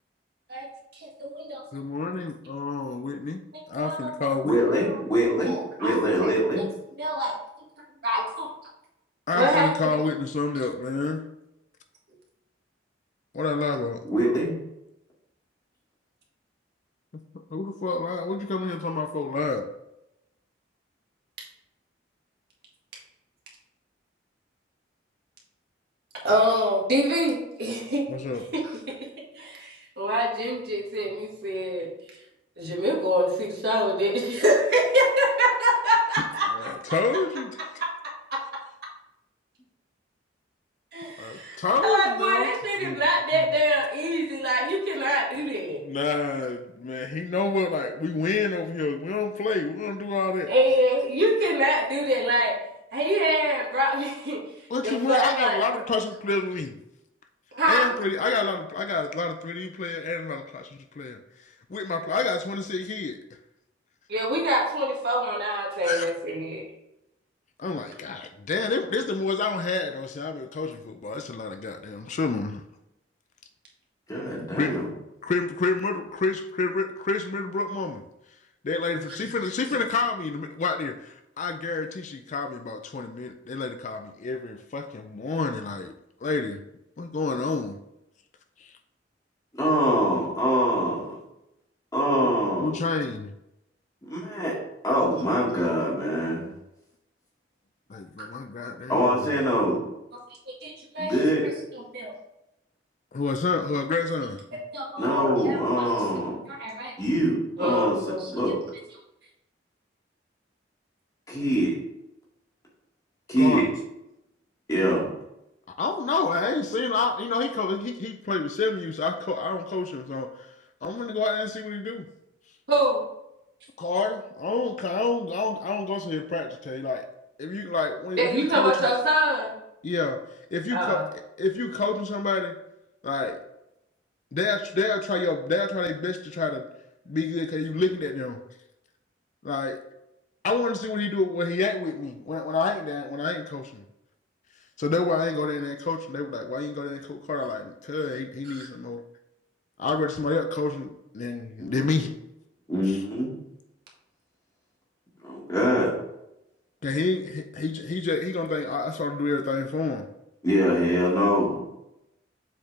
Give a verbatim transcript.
Good morning, um, Whitney. I was finna call Whitney. Whitney, Whitney, Whitney, Whitney. I was finna call Whitney something up, man. What I lie about? Whitney. Who the fuck lied? What you come in here talking about folk lied? Um, D V. What's up? My gym chick said me said Jamil going to see the shower, didn't you? I told you. I told you. Like, boy, that shit is not that damn easy. Like, you cannot do that. Nah, man, he know what, like, we win over here. We don't play. We don't do all that. And you cannot do that. Like, he had brought me. What you mean? I got a lot of custom players with me. Huh? And I got a lot of, I got a lot of three D players and a lot of custom players. With my I got twenty-six kids. Yeah, we got twenty-four on our team. That's it. I'm like, God damn, this, this the boys I don't have though. See, I've been coaching football. That's a lot of goddamn children. God damn. Chris, Chris, Chris, Chris, Chris Middlebrook mama. That lady, she finna, she finna call me right there. I guarantee she called me about twenty minutes. That lady called me every fucking morning. Like, lady, what's going on? Um, um, um. Who trained? Man, oh my God, man. Like, my God, oh, I'm saying though. This. Who a son? Who a grandson? No, um, you. Uh, look. Kid. Kids. Yeah. I don't know. I ain't seen. I, you know, he coach, he he played with seven youth, so I co- I don't coach him. So I'm gonna go out there and see what he do. Who? Carter. I don't. I don't. I don't. I don't go to his practice. Tell you, like, if you like when if you, you talking about your son. Yeah. If you uh, co- if you coaching somebody, like they'll they'll try your they'll try their best to try to be good because you looking at them. Like, I want to see what he do when he act with me when when I ain't there when I ain't coaching. So that's why I ain't go there and coach him. They were like, why you ain't go there and coach Carter? Like, cause he, he needs some more. I'd rather somebody else coaching than, than me. Mm-hmm. Oh, God. Yeah, he, he, he, he, just, he gonna think I started to do everything for him. Yeah, hell no.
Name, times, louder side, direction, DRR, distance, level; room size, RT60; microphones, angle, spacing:
voice 1, 1.0-1.6 3.8-4.4 4.7-5.0 5.5-5.9 6.6-6.7 7.0-7.3 8.0-8.5 9.3-9.7 26.2-28.0 28.6-28.8 29.3-31.9 32.6-36.7 40.9-41.6 41.8-45.8 50.5-52.5 52.9-54.4 54.8-55.8 57.5-57.9 64.1-66.6 100.6-101.1 101.4-102.1 104.7-105.8 106.5-106.9 107.6-108.6 122.7-123.0 128.2-129.5 130.7-131.0 148.5-148.7, equal, 60° right, -2 dB, 1.9 m, -25 dB
voice 2, 1.7-3.4 3.7-4.6 9.3-11.2 13.3-14.0 17.1-19.7 28.1-28.4 36.5-37.5 41.2-42.5 42.8-43.0 43.3-43.4 45.8-50.5 54.7-56.8 57.7-61.2 61.7-63.2 65.8-66.1 67.6-72.6 74.6-74.8 75.2-78.0 78.6-85.9 86.2-86.6 87.0-87.8 88.6-88.7 92.6-93.3 97.9-99.3 103.1-104.4 113.4-113.7 115.8-120.5 120.8-122.1 123.8-127.0 127.4-128.8 129.8-131.0 131.4-132.6 133.0-133.4 134.3-136.7 137.1-138.4 139.4-139.8 140.4-143.8 144.8-149.0 149.8-152.1 152.9-153.0 156.8-160.1, left 4 dB, 40° left, 7 dB, 0.4 m, -28 dB
voice 3, 4.4-6.6 14.1-14.5 74.1-74.9 89.6-91.2 91.9-92.8 94.0-94.5 94.8-96.5 98.9-99.9 101.0-101.5 105.0-106.4 107.0-108.6 111.3-111.8 113.3-113.7 114.7-115.1 151.6-152.0 152.7-153.3 155.5-155.9 160.4-161.6, equal, 20° left, -4 dB, 2.1 m, -24 dB
7.4 x 4.7 x 3.3 m, 0.86 s
head